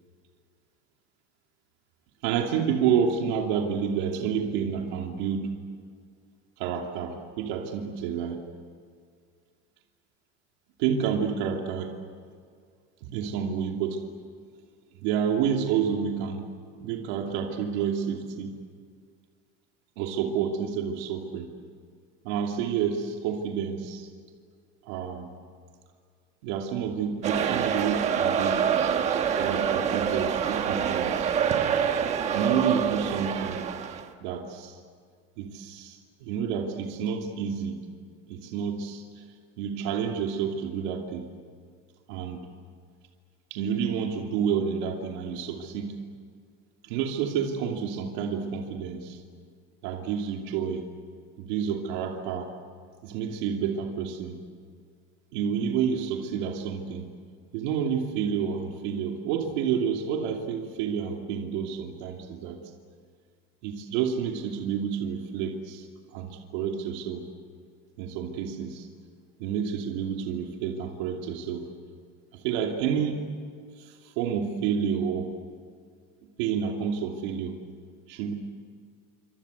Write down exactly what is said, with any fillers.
And I think people often have that belief that it's only pain that can build character, which I think is a lie. Pain can build character in some way, but there are ways also we can build character through joy, safety, or support instead of suffering. And I'll say yes, confidence. Uh, there are some of the, the some of the ways that that it's you know that it's not easy. It's not you challenge yourself to do that thing, and you really want to do well in that thing, and you succeed. You know, success comes with some kind of confidence that gives you joy, builds your character, it makes you a better person. You really, when you succeed at something, it's not only failure and failure. What failure does, what I feel failure and pain does sometimes is that it just makes you to be able to reflect and to correct yourself in some cases. It makes you to be able to reflect and correct yourself. I feel like any form of failure or pain that comes from failure should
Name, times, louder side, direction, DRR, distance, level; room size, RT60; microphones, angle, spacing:
voice 1, 2.2-5.5 6.6-8.4 10.8-11.9 13.1-14.0 15.0-16.5 16.8-18.6 20.0-21.5 22.2-24.1 24.9-25.3 26.4-28.7 29.3-31.3 32.3-33.6 34.2-34.8 35.4-37.8 38.3-39.2 39.6-41.3 42.1-42.5 43.5-46.0 46.8-49.2 49.8-50.9 51.4-52.5 53.0-54.4 55.3-57.1 57.5-62.6 63.6-67.3 68.0-68.9 69.4-71.7 72.3-73.3 73.8-75.3 76.4-77.6 78.1-78.3, right 7 dB, 55° right, 2 dB, 2.8 m, -29 dB
sound 1, 27.2-34.0, right 8 dB, 25° right, 1.2 m, -26 dB
27.5 x 26.0 x 8.2 m, 2.1 s
cardioid pair, 180°, 29 cm